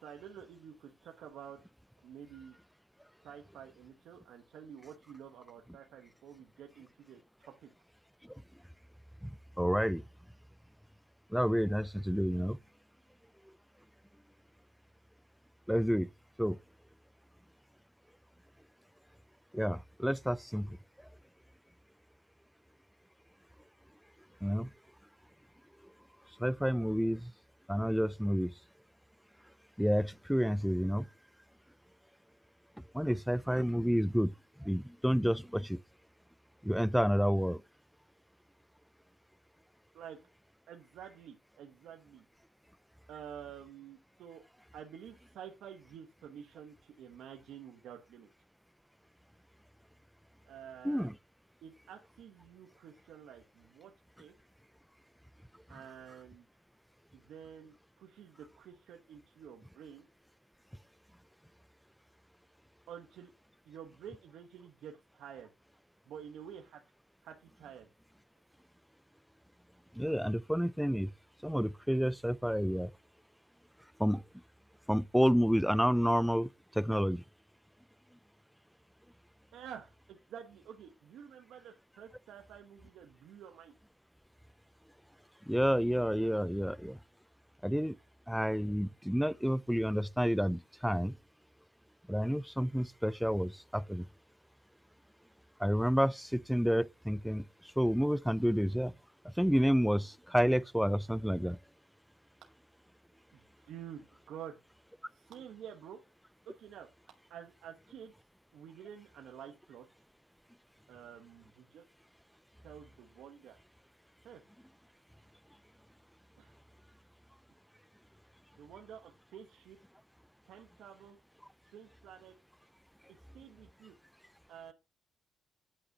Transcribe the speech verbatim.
So I don't know if you could talk about maybe sci-fi a little and tell me what you love about sci-fi before we get into the topic. Alrighty, that would be a nice thing to do. You know, let's do it. So yeah, let's start simple. You know, sci-fi movies are not just movies; they are experiences. You know, when a sci-fi movie is good, you don't just watch it; you enter another world. Like exactly, exactly. Um, so I believe sci-fi gives permission to imagine without limits. Uh, Hmm. it asks you question like what if, and then pushes the question into your brain until your brain eventually gets tired, but in a way happy, happy tired. Yeah, and the funny thing is, some of the craziest sci-fi ideas from from old movies are now normal technology. Yeah, exactly. Okay, do you remember the first sci-fi movie that blew your mind? Yeah, yeah, yeah, yeah, yeah. I didn't. I did not even fully understand it at the time, but I knew something special was happening. I remember sitting there thinking, "So movies can do this?" Yeah, I think the name was Kylex Y or something like that. Dude, God, same here, bro. Okay, now, as as kids, we didn't analyze plot. Um, we just felt the wonder. Huh, the wonder of spaceship, time travel, strange planets. It stayed with you. Uh,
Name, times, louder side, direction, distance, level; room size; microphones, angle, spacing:
voice 1, 0.0-1.6 2.0-2.6 3.2-7.7 39.9-40.2 40.7-42.2 43.1-44.4 44.7-48.3 50.5-51.1 51.6-53.9 54.2-54.3 55.7-56.5 57.1-60.1 62.9-63.3 63.6-65.5 66.1-66.8 67.2-67.9 79.5-83.7 103.3-104.6 105.1-106.0 106.5-106.9 107.3-108.1 108.5-109.8 110.9-111.8 112.6-113.6 114.2-114.4 116.4-116.5 118.6-119.8 120.5-121.2 121.7-122.3 123.3-123.9 124.5-124.7, right 8 dB, 80° right, 1.0 m, -50 dB
voice 2, 9.6-10.0 11.3-12.6 15.7-16.1 16.4-16.6 19.5-20.7 24.4-24.7 26.4-27.3 27.7-28.5 29.8-31.0 32.9-34.3 34.7-35.8 36.6-37.6 50.8-51.1 70.0-71.1 71.4-72.9 74.0-74.2 74.9-76.5 76.8-77.2 85.5-87.0 87.6-87.9 88.3-91.1 92.1-94.0 95.6-97.4 97.8-98.9 99.4-101.6, equal, ahead, 0.3 m, -29 dB
8.7 x 8.0 x 2.8 m
cardioid pair, 90°, 0 cm